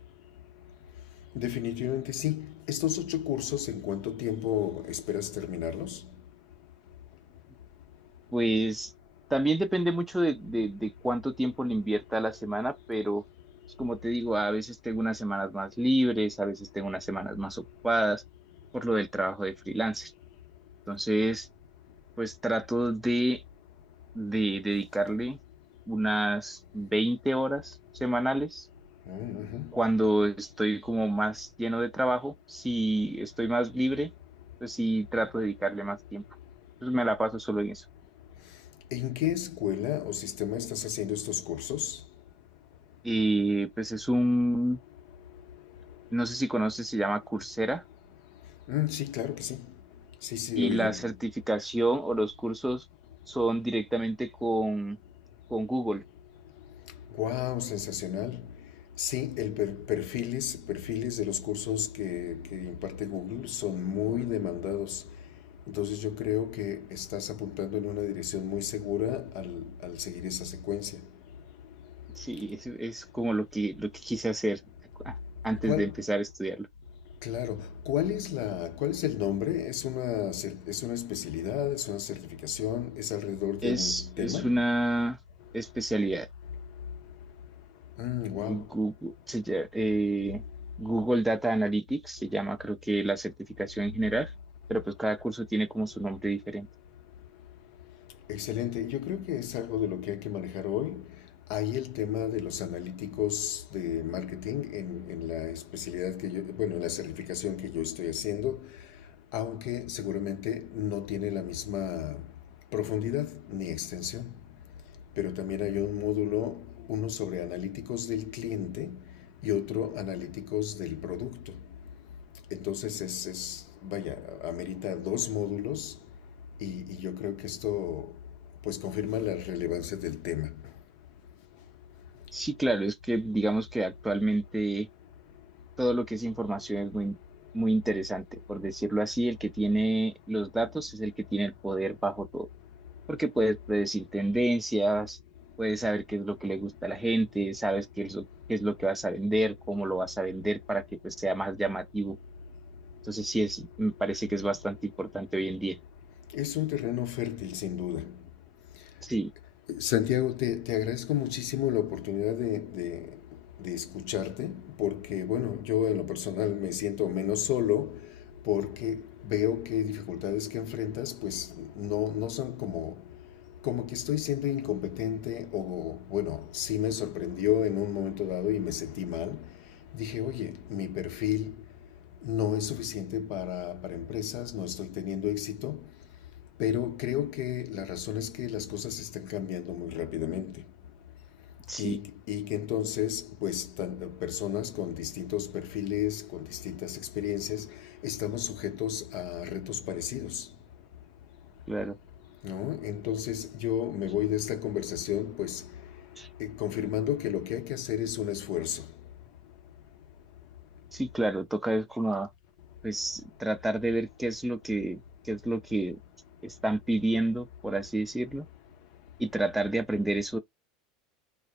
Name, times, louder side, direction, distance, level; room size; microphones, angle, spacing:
voice 1, 1.3-6.0 29.1-29.7 38.9-42.0 48.7-49.6 50.2-51.1 57.2-58.4 59.0-65.0 65.7-71.0 75.6-75.9 77.2-84.6 88.0-88.6 98.3-101.0 101.5-108.6 109.3-112.3 112.7-114.3 115.2-119.0 119.4-121.4 122.6-125.9 126.6-128.1 128.7-130.5 156.3-158.1 159.7-163.2 163.6-168.0 168.5-173.0 173.6-179.5 179.9-181.6 182.2-185.8 186.6-190.6 191.8-197.7 198.0-200.5 202.4-205.7 206.4-208.9, left 11 dB, 60° left, 0.6 m, -32 dB
voice 2, 8.3-8.9 9.3-13.2 13.8-18.2 18.7-20.1 20.9-21.5 22.2-23.4 24.1-25.4 25.9-27.7 28.0-28.6 29.7-34.1 34.6-36.2 36.8-37.8 43.0-44.8 46.1-47.8 50.6-52.8 53.3-55.0 55.5-56.0 72.2-74.6 75.0-75.1 75.4-76.7 83.6-85.2 85.5-86.3 88.5-90.4 90.8-94.3 94.7-96.7 132.3-134.9 135.8-137.2 137.5-142.5 143.1-145.2 145.6-152.2 153.0-155.8 159.0-159.3 191.7-192.0 201.7-202.0 206.2-206.3 210.9-212.3 212.8-216.0 216.4-218.5 219.2-220.4, right 1 dB, 5° right, 0.4 m, -29 dB
2.4 x 2.0 x 2.7 m
supercardioid pair, 115°, 4 cm